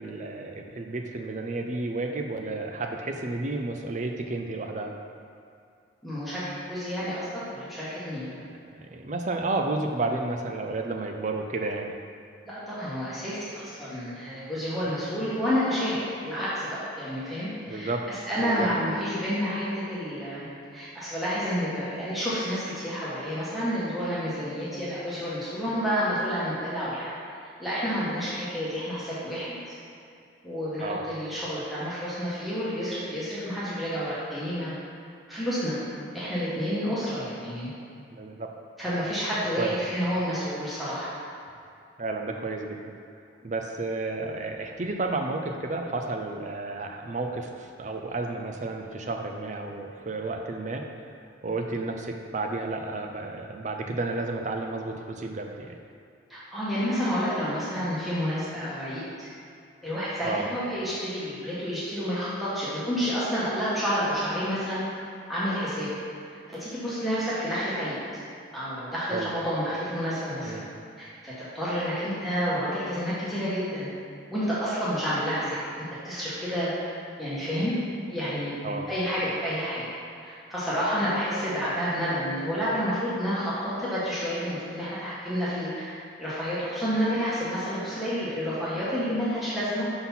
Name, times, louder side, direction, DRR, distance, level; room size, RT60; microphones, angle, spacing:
voice 1, 0.0-4.9 8.7-12.0 17.7-18.0 18.4-18.7 30.8-31.1 38.1-38.5 39.6-39.8 42.0-42.9 43.4-51.0 51.4-55.8 60.2-60.4 69.1-69.3 70.4-70.7 78.6-78.9, right 2 dB, 40° right, 3 dB, 0.5 m, -32 dB
voice 2, 6.0-6.4 6.7-7.3 7.5-8.3 12.4-20.5 20.7-27.1 27.6-29.7 30.4-34.7 35.3-35.8 36.1-37.7 38.8-41.1 56.3-59.3 59.8-64.8 65.3-65.9 66.5-67.9 68.5-70.6 71.0-73.9 74.3-77.7 78.1-78.6 78.9-79.8 80.2-85.9 86.2-89.9, equal, ahead, -11 dB, 1.2 m, -29 dB
5.7 x 4.0 x 5.6 m, 2.5 s
head